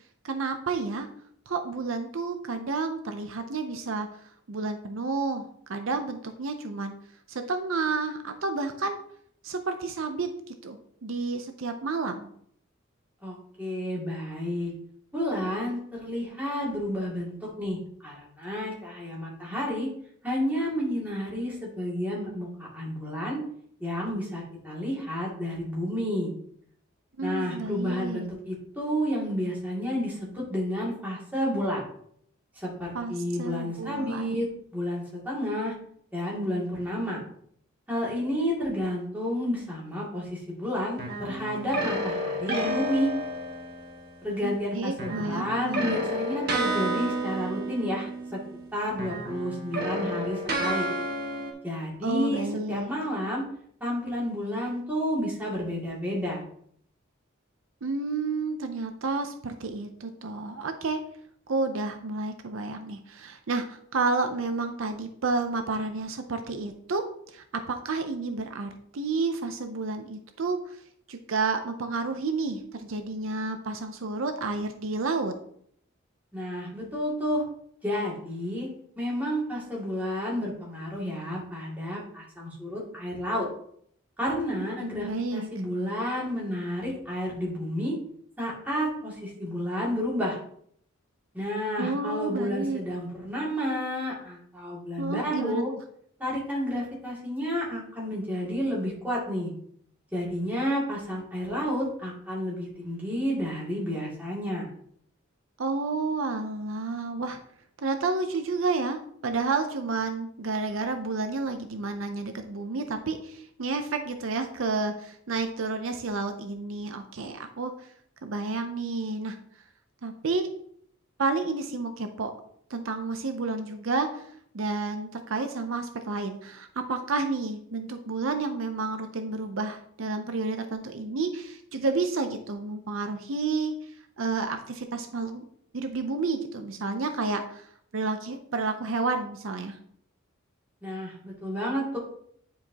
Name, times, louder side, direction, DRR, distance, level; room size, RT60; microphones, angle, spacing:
voice 1, 0.2-1.1 1.5-4.1 4.5-6.9 7.3-9.0 9.4-12.3 27.2-28.3 32.9-34.4 44.4-46.0 52.0-52.9 57.8-61.0 61.5-70.8 71.1-75.3 84.6-85.5 91.8-92.8 95.0-95.6 105.6-107.4 107.8-117.9 118.2-119.4 120.0-120.5 121.2-122.3 122.7-124.3 124.5-133.7 134.2-135.5 135.7-137.7 137.9-139.8, right 3 dB, 70° right, 7 dB, 0.6 m, -30 dB
voice 2, 13.2-14.7 15.1-19.9 20.2-23.4 23.8-26.3 27.2-31.9 32.5-35.7 36.1-37.2 37.9-43.1 44.2-48.4 48.7-50.9 51.6-53.4 53.8-56.4 76.3-77.4 77.8-78.7 79.0-83.5 84.2-88.0 88.4-90.4 91.3-95.7 96.2-99.5 100.1-104.7 140.8-142.0, equal, 10° right, -6 dB, 2.4 m, -31 dB
sound 1, 41.0-44.1 45.0-48.7 48.9-51.5, right 1 dB, 50° right, 1.3 m, -31 dB
10.0 x 4.6 x 2.9 m, 0.66 s
head